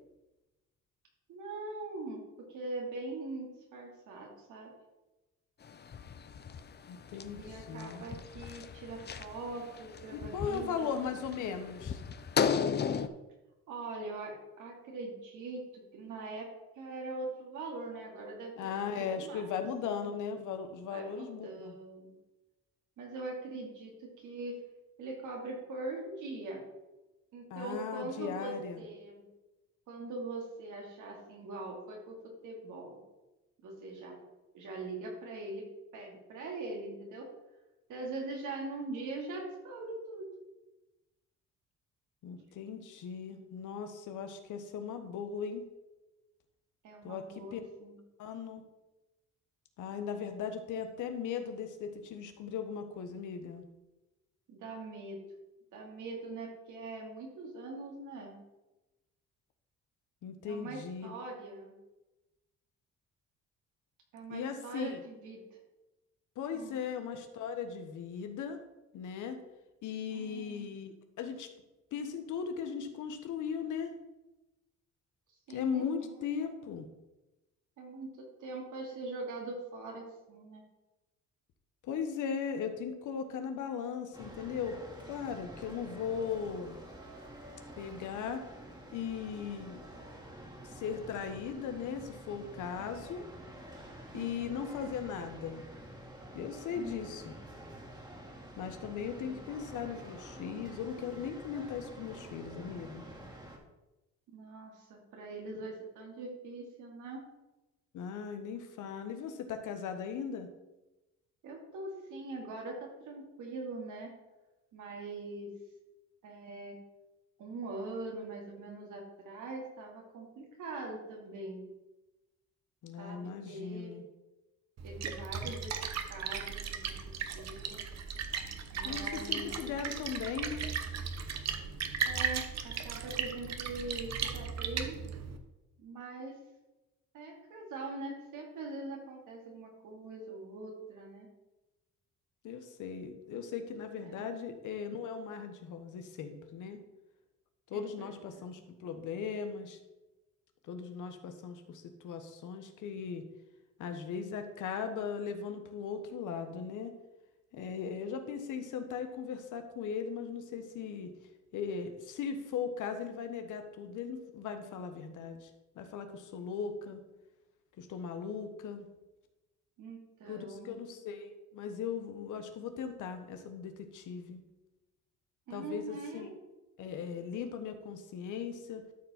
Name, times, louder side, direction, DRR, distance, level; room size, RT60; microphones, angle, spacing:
voice 1, 1.3-4.7 7.4-10.9 13.7-18.5 18.8-20.1 20.9-22.1 23.0-24.6 25.0-26.6 27.3-29.2 29.9-33.0 33.6-34.2 34.5-35.7 35.9-37.3 37.9-40.3 46.8-48.0 54.5-55.2 55.7-58.4 60.4-61.7 64.1-65.6 66.5-66.8 70.1-70.8 75.5-76.5 77.8-80.6 94.1-94.5 96.8-97.3 99.2-99.4 104.3-107.2 111.4-114.1 114.7-115.5 116.2-116.8 117.4-121.6 123.0-124.0 124.8-127.9 128.7-129.7 132.0-135.0 135.8-136.3 137.1-141.3 144.0-144.3 147.7-148.5 169.8-170.7 175.5-176.3, right 2 dB, 85° right, 0 dB, 2.5 m, -42 dB
sound 1, 5.6-13.1, left 7 dB, 35° left, 0.6 m, -36 dB
voice 2, 6.9-8.0 10.1-12.0 18.6-21.7 27.5-28.8 42.2-45.6 47.0-47.6 48.2-48.6 49.8-53.6 60.2-61.1 64.3-65.0 66.4-68.6 68.9-69.4 69.8-71.5 71.9-73.9 75.5-76.9 81.8-84.8 85.1-86.8 87.8-88.4 88.9-89.8 90.6-93.2 94.1-95.6 96.3-97.4 98.6-103.1 107.9-110.5 122.8-124.0 128.8-130.7 142.4-146.8 147.7-149.8 150.6-153.2 153.8-156.9 157.5-161.1 161.5-165.5 165.7-167.0 167.8-168.9 170.3-174.4 175.5-176.3 176.8-178.8, left 7 dB, 80° left, 7 dB, 1.2 m, -38 dB
sound 2, 84.1-103.6, right 1 dB, 15° right, 2.0 m, -49 dB
Splash splatter, 124.8-135.4, right 7 dB, 60° right, 1.0 m, -37 dB
12.5 x 4.6 x 4.4 m, 1.0 s
cardioid pair, 90°, 30 cm